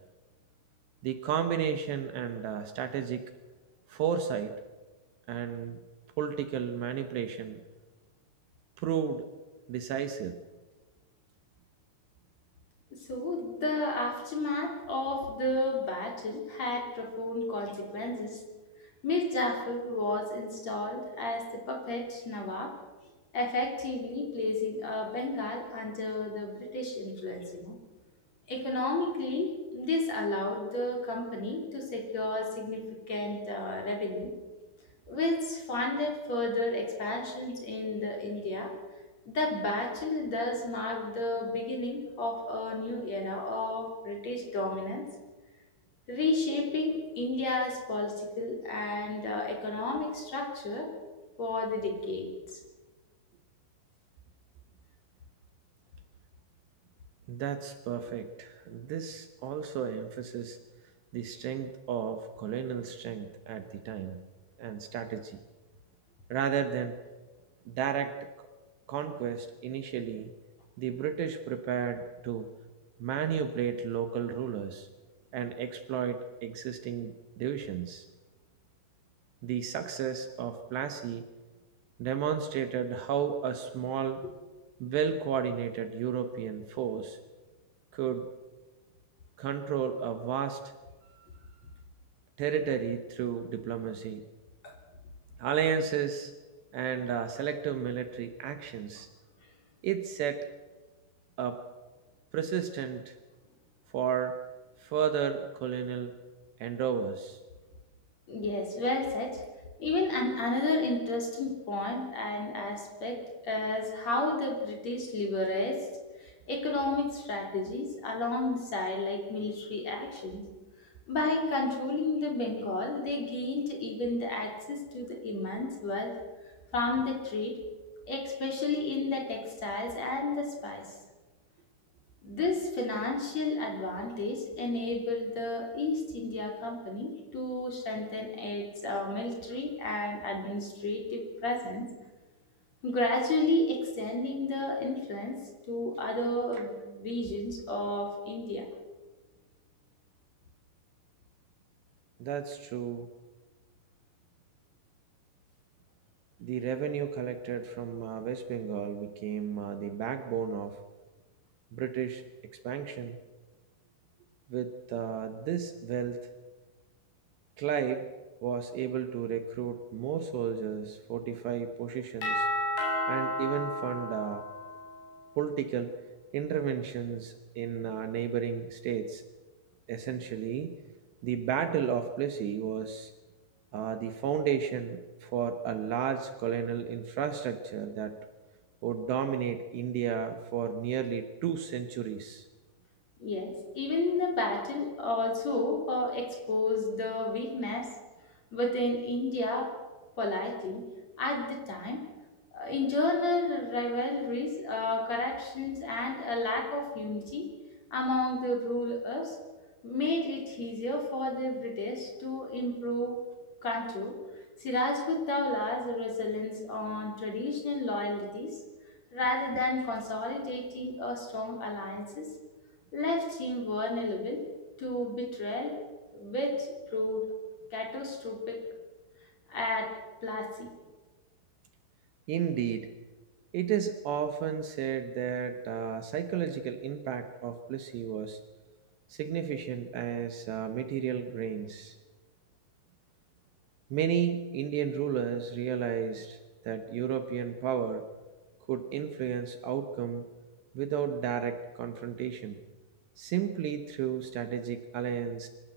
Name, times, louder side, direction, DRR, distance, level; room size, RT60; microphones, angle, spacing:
voice 1, 1.0-3.2 3.9-4.5 5.3-5.8 6.2-7.6 8.8-9.3 9.7-10.4 57.3-60.6 61.1-64.2 64.6-65.4 66.3-67.0 67.7-68.1 68.9-70.3 70.8-72.5 73.0-74.9 75.3-78.1 79.4-81.2 82.0-84.2 84.8-87.2 87.9-88.3 89.4-90.6 91.2-91.3 92.4-94.2 95.4-96.3 96.7-99.1 99.8-100.4 101.4-101.6 102.3-103.1 103.9-104.4 104.8-106.1 106.6-107.4 147.3-147.4 152.2-153.1 156.4-160.8 161.7-162.2 162.6-163.2 164.5-166.2 167.6-168.0 168.4-172.5 173.1-174.4 175.4-175.9 176.3-179.2 179.9-180.7 181.2-183.1 183.7-188.2 188.8-192.5 232.3-232.9 233.5-238.4 239.1-242.0 243.9-248.0 248.7-250.3 250.7-252.6 253.2-255.5, right 8 dB, 70° right, 8 dB, 2.9 m, -32 dB
voice 2, 13.0-18.4 19.0-22.7 23.3-27.7 28.5-34.3 35.1-38.7 39.3-45.1 46.1-50.9 51.4-52.6 94.6-94.7 108.3-109.4 109.8-115.9 116.2-120.4 121.1-126.1 126.7-127.6 128.1-130.8 132.2-141.9 142.8-145.4 145.7-148.7 193.2-197.9 198.5-199.7 200.2-200.8 201.2-202.0 202.5-207.5 207.9-209.4 209.8-213.2 213.6-214.2 214.6-218.6 219.1-222.3 222.9-224.4 224.8-225.8 226.1-227.2 227.7-228.6 229.5-229.9 230.2-230.7, left 2 dB, 40° left, 2 dB, 4.0 m, -32 dB
Doorbell, 172.2-175.0, left 1 dB, 70° left, 8.7 m, -32 dB
24.5 x 16.5 x 7.9 m, 1.2 s
omnidirectional pair, 5.6 m